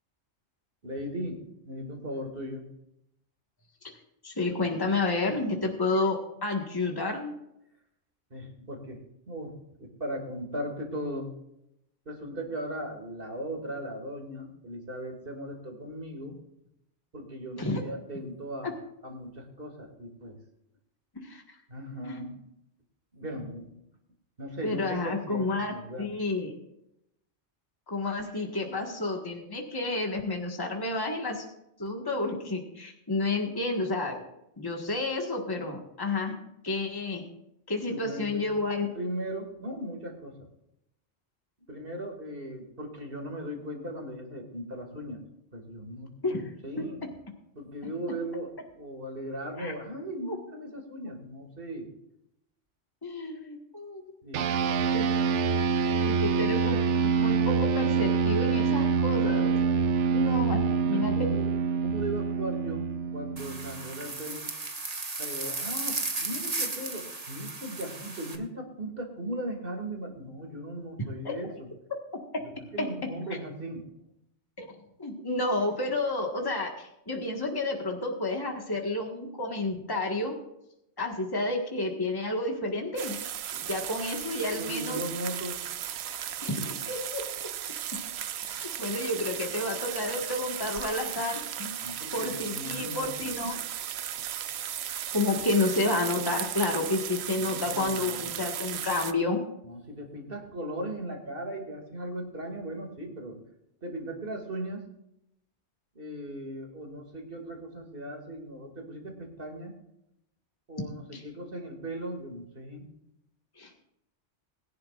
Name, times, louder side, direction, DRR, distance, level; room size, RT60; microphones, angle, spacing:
voice 1, 0.8-2.7 8.3-11.3 12.1-16.4 17.1-18.7 19.0-20.4 21.7-22.3 23.1-23.7 24.4-26.1 37.9-38.5 38.9-40.5 41.7-45.2 45.5-47.0 47.6-51.9 54.2-54.7 60.2-61.6 61.8-64.5 65.2-71.7 72.7-73.9 84.5-85.6 91.8-93.1 97.4-98.3 99.6-103.4 103.8-104.9 105.9-109.7 110.7-112.9, right 1 dB, 50° right, 2 dB, 2.7 m, -38 dB
voice 2, 4.2-7.3 17.6-17.8 18.6-18.7 21.2-21.4 22.0-22.3 24.6-26.5 27.9-31.4 31.8-34.2 34.6-36.3 36.6-37.2 37.7-38.9 46.2-46.5 46.8-46.9 49.6-49.7 50.3-50.4 53.0-54.0 54.3-54.5 54.9-55.1 56.1-59.6 60.1-61.3 71.2-71.3 72.8-72.9 74.6-74.7 75.0-80.3 81.0-83.2 83.5-85.0 86.4-87.2 88.4-93.6 95.1-99.4 111.1-111.2 113.6-113.9, left 2 dB, 20° left, 1 dB, 1.7 m, -30 dB
sound 1, 54.3-64.1, right 5 dB, 90° right, 1.0 m, -26 dB
sound 2, 63.4-68.4, right 3 dB, 35° right, 1.3 m, -35 dB
sound 3, 83.0-99.1, right 10 dB, 65° right, 0.9 m, -36 dB
21.0 x 11.5 x 2.5 m, 0.81 s
omnidirectional pair, 1.2 m